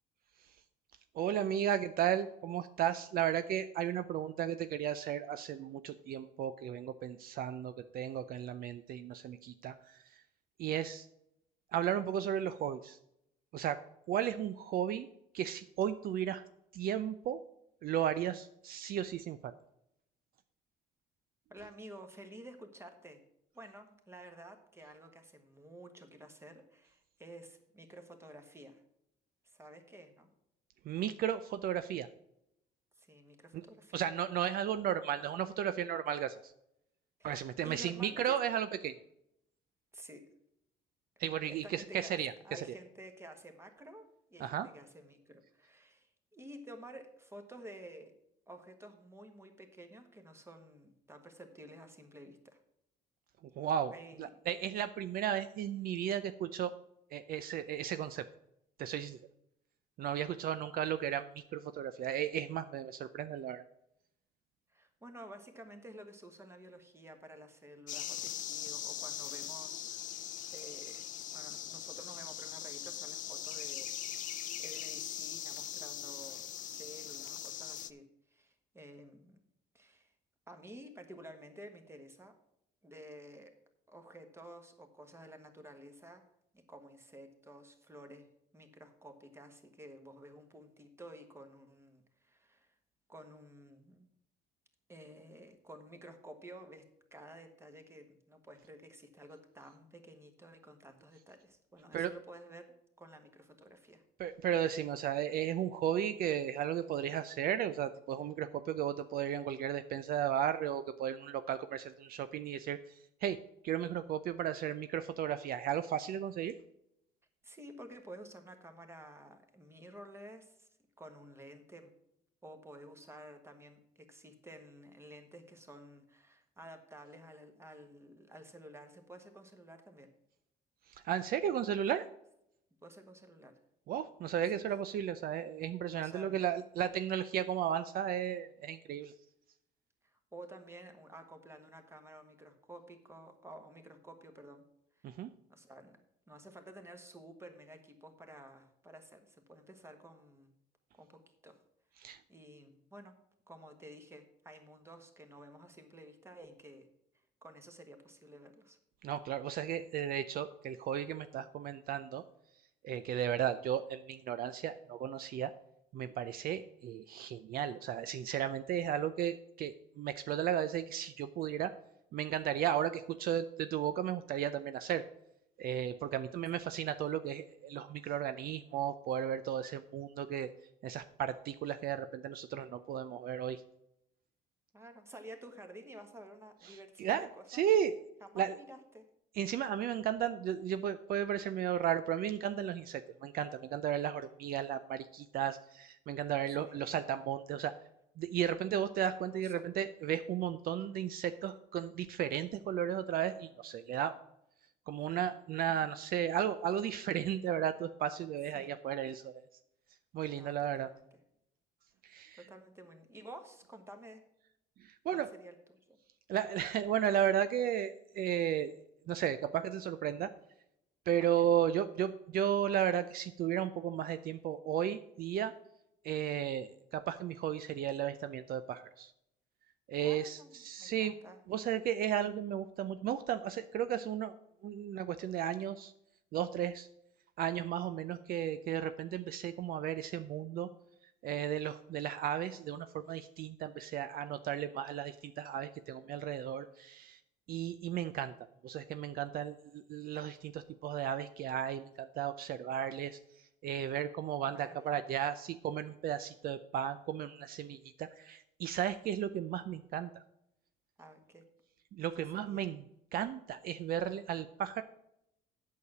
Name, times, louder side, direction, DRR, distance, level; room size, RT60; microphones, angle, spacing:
voice 1, 1.2-10.0 10.6-11.1 11.7-13.0 13.5-13.8 14.1-15.1 15.3-16.4 16.7-17.4 17.8-19.5 30.9-32.1 33.9-36.5 37.2-38.9 41.2-42.6 44.4-44.7 53.6-53.9 54.2-56.7 57.1-58.2 58.8-59.2 60.0-63.6 101.9-102.1 104.2-112.8 113.2-113.4 113.6-116.5 131.0-132.0 133.9-139.1 145.0-145.3 152.0-152.2 159.0-162.2 162.8-165.5 165.9-171.7 172.1-175.0 175.6-180.5 180.8-183.6 186.6-187.9 188.4-188.6 189.4-197.7 198.2-204.1 204.9-209.4 210.1-210.9 212.0-212.4 214.8-215.3 216.3-218.7 219.1-220.3 221.1-225.5 226.0-229.1 229.9-231.1 231.5-234.4 234.6-235.9 236.3-236.9 237.4-240.7 241.2-247.2 247.5-248.3 248.6-253.2 253.6-260.2 261.9-262.8 263.1-264.8, right 10 dB, 60° right, 12 dB, 0.5 m, -34 dB
voice 2, 21.5-23.2 23.5-28.8 29.4-30.3 33.0-34.0 37.2-38.4 39.9-40.3 41.5-42.2 42.4-44.0 44.3-48.1 48.5-52.6 53.9-54.4 64.7-70.1 70.5-71.0 71.3-79.4 79.7-80.1 80.5-82.3 82.8-83.5 83.9-86.3 86.5-88.3 88.5-92.8 93.1-94.1 94.9-96.8 97.1-102.6 103.0-104.0 117.4-120.7 121.0-121.9 122.4-130.1 131.0-131.1 132.8-133.5 134.4-134.5 135.9-136.4 140.0-144.6 145.0-145.2 145.5-146.0 146.3-150.5 151.0-151.6 152.0-153.1 153.5-156.9 157.4-158.8 184.7-187.8 188.2-189.0 196.6-196.9 199.2-199.6 205.1-205.2 208.5-208.8 210.3-211.0 212.4-214.2 215.1-216.0 221.2-221.4 230.0-231.4 254.4-255.0 261.0-261.4 262.2-262.6, right 1 dB, 15° right, 6 dB, 1.5 m, -52 dB
sound 1, 67.9-77.9, left 11 dB, 50° left, 0.5 m, -41 dB
8.3 x 6.6 x 6.0 m, 0.77 s
cardioid pair, 110°, 17 cm